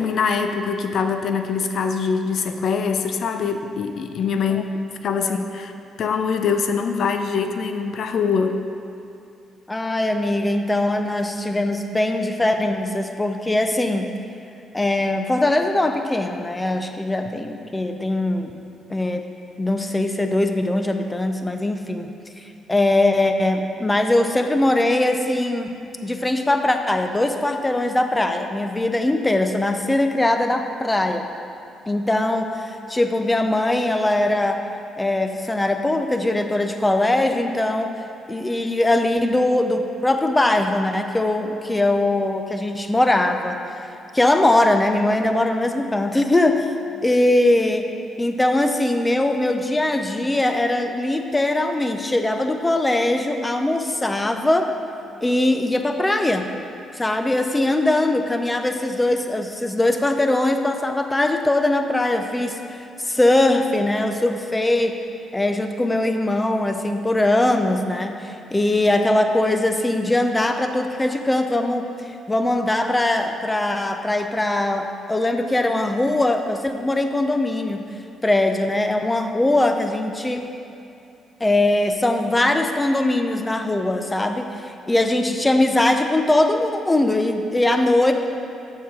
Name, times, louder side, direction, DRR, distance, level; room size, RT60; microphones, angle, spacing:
voice 1, 0.0-4.7 5.0-5.7 6.0-8.6, left 5 dB, 65° left, 6 dB, 0.5 m, -23 dB
voice 2, 4.3-4.6 5.2-5.4 9.7-14.1 14.7-18.5 18.9-19.3 19.6-22.1 22.7-25.7 26.0-31.2 31.9-34.6 35.0-37.9 38.3-43.6 44.1-46.7 47.0-47.9 48.2-54.7 55.2-56.5 56.9-65.0 65.3-77.8 78.2-80.4 81.4-88.1, left 1 dB, 15° left, 6 dB, 0.6 m, -21 dB
7.0 x 5.6 x 4.9 m, 2.7 s
cardioid pair, 90°, 0 cm